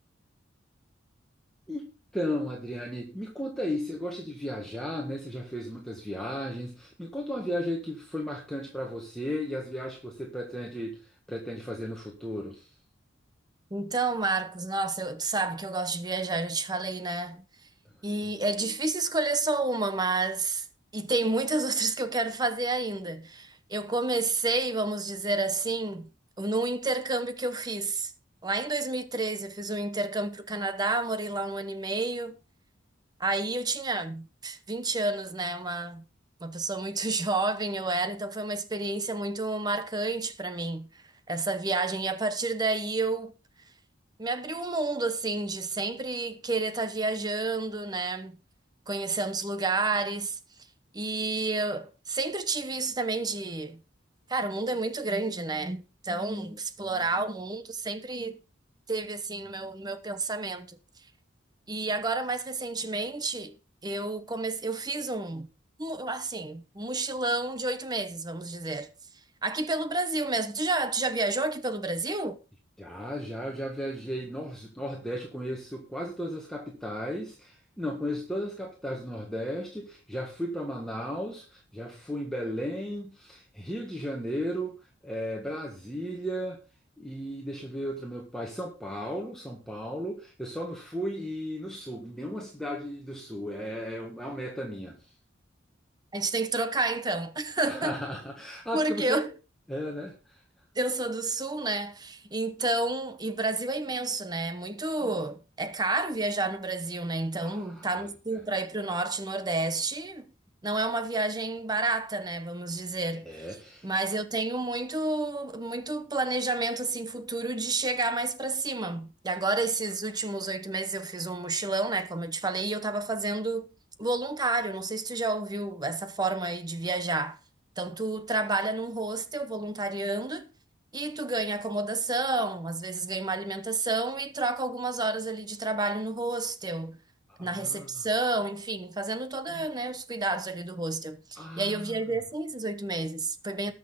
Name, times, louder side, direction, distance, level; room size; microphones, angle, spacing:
voice 1, 1.7-12.7 72.8-84.8 85.0-86.6 87.0-95.0 97.7-99.3 99.7-100.4 107.4-108.1 113.2-113.9 137.4-138.1 141.4-142.0, equal, 5° left, 1.6 m, -35 dB
voice 2, 13.7-17.4 18.0-20.7 20.9-26.1 26.4-28.1 28.4-32.4 33.2-36.0 36.4-40.9 41.3-43.3 44.2-48.4 48.9-50.4 50.9-53.8 54.3-58.4 58.9-60.8 61.7-63.5 63.8-65.5 65.8-68.9 69.4-72.4 96.1-98.0 98.7-99.3 100.7-110.3 110.6-113.5 113.8-123.7 124.0-127.4 127.8-130.5 130.9-137.0 137.4-143.7, right 2 dB, 20° right, 0.9 m, -30 dB
19.0 x 6.5 x 3.8 m
head